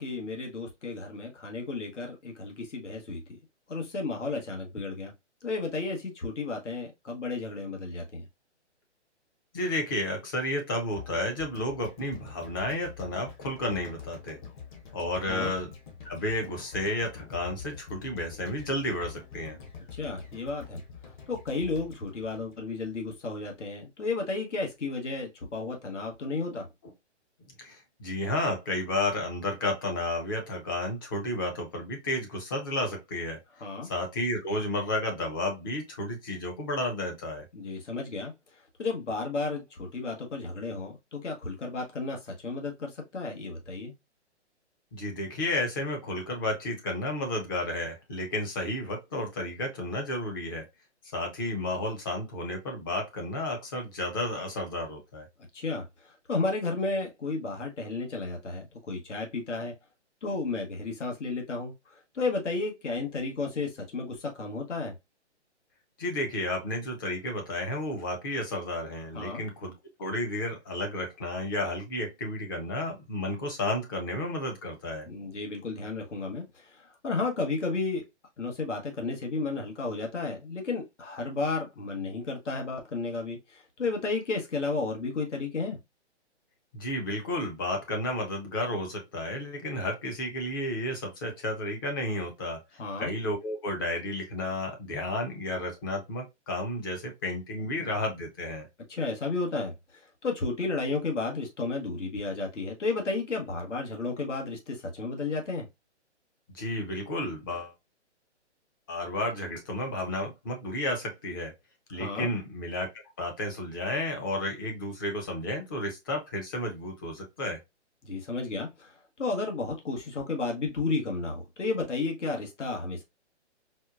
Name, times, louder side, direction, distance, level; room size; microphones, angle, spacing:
voice 1, 0.0-3.2 3.7-5.1 5.4-8.3 15.2-15.5 19.9-20.8 21.3-26.7 33.6-33.9 37.5-38.3 38.8-43.9 55.5-59.7 60.2-64.9 69.1-69.4 75.1-78.1 78.4-85.8 92.8-93.1 98.9-99.7 100.2-105.7 111.9-112.3 118.0-123.0, left 3 dB, 85° left, 1.3 m, -33 dB
voice 2, 9.5-14.4 14.9-15.7 16.0-19.6 27.6-33.4 33.8-37.4 44.9-50.6 51.1-55.3 66.0-69.7 70.0-75.1 86.7-98.7 106.5-107.7 108.9-111.5 111.9-112.9 113.2-117.6, left 1 dB, 20° left, 0.5 m, -32 dB
sound 1, 11.0-23.2 23.4-23.5, left 6 dB, 45° left, 1.1 m, -46 dB
4.3 x 2.2 x 2.4 m
hypercardioid pair, 150°, 35 cm